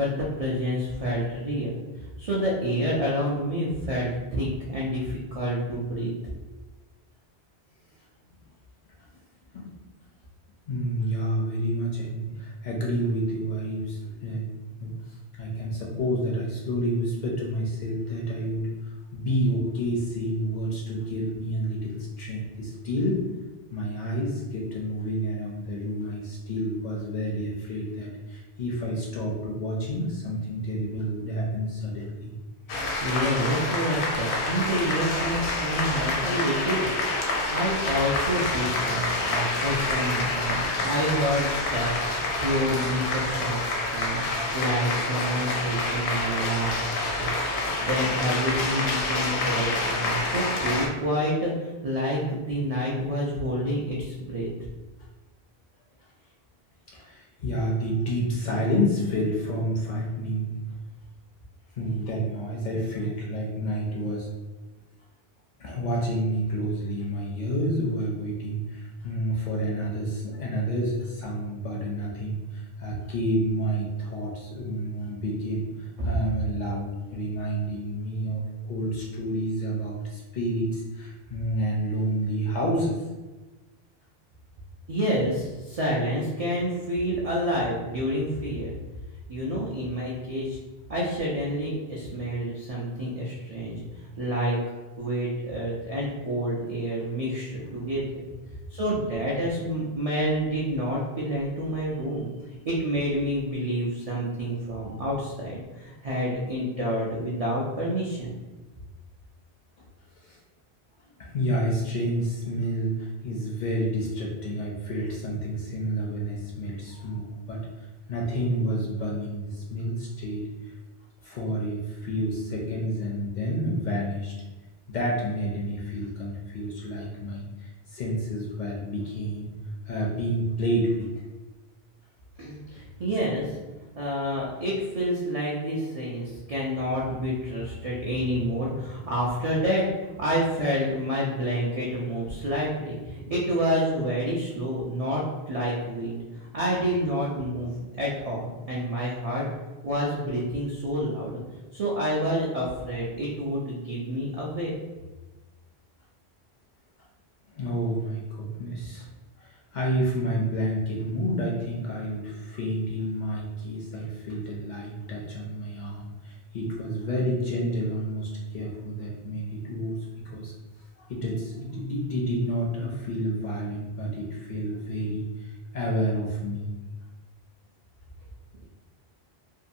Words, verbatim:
but the presence felt real. So the air around me felt thick and difficult to breathe. Mm, yeah, very much I agree with you. I, s- uh, I can suppose that I slowly whispered to myself that I would be okay, saying words to give me a little strength. Still, my eyes kept moving around the room. I still was very afraid that if I stopped watching, something terrible would happen suddenly. Yes, uh, touching the earphones seemed motivated. I also did that after some time. I heard steps, slow music sounds, like someone shaking my lap. Then everything seemed quiet again. So too quiet, like the night was holding its breath. Yeah, the deep silence fell from frightening. Hmm, that noise, I felt like night was watching me closely. My ears were waiting mm, for another s- another sound, but nothing uh, came. My thoughts mm, became um, loud, reminding me of old stories about spirits mm, and lonely houses. Yes, silence can feel alive during fear. You know, in my case, I suddenly smelled something strange, like wet earth and cold air mixed together. So that smell did not belong to my room. It made me believe something from outside had entered without permission. Yeah, a strange smell is very distracting. I felt something similar when I smelled smoke, but nothing was burning. The smell stayed for a few seconds and then vanished. That made me feel confused, like my senses were begin, uh, being played with. Yes, uh, it feels like the saints cannot be trusted anymore. After that, I felt my blanket move slightly. It was very slow, not like wind. I did not move at all, and my heart was breathing so loud. So I was afraid it would give me away. Oh my goodness. I, if my blanket moved, I think I would faint. In my case, I felt a light touch on my arm. It was very gentle, almost careful. That made it worse because it, is, it, it, it did not uh, feel violent, but it felt very aware of me.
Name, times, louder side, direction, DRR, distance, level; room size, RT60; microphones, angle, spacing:
voice 1, 0.0-6.1 33.0-36.9 37.2-54.5 76.0-76.1 84.9-88.7 89.3-90.6 90.9-94.6 95.0-98.3 98.7-108.4 132.4-133.6 134.0-149.4 149.8-151.4 151.7-154.8, equal, 55° right, -5 dB, 0.4 m, -28 dB
voice 2, 10.7-14.5 14.8-18.7 19.1-23.2 23.7-32.3 56.9-60.5 61.7-64.3 65.6-83.1 97.6-97.9 110.2-110.4 111.2-120.7 121.2-124.3 124.9-129.5 129.8-131.1 157.5-159.1 159.4-170.5 171.0-176.7, equal, 55° left, -3 dB, 0.5 m, -29 dB
sound 1, 32.7-50.9, left 2 dB, 80° left, 0.8 m, -27 dB
2.7 x 2.3 x 2.6 m, 1.2 s
omnidirectional pair, 1.1 m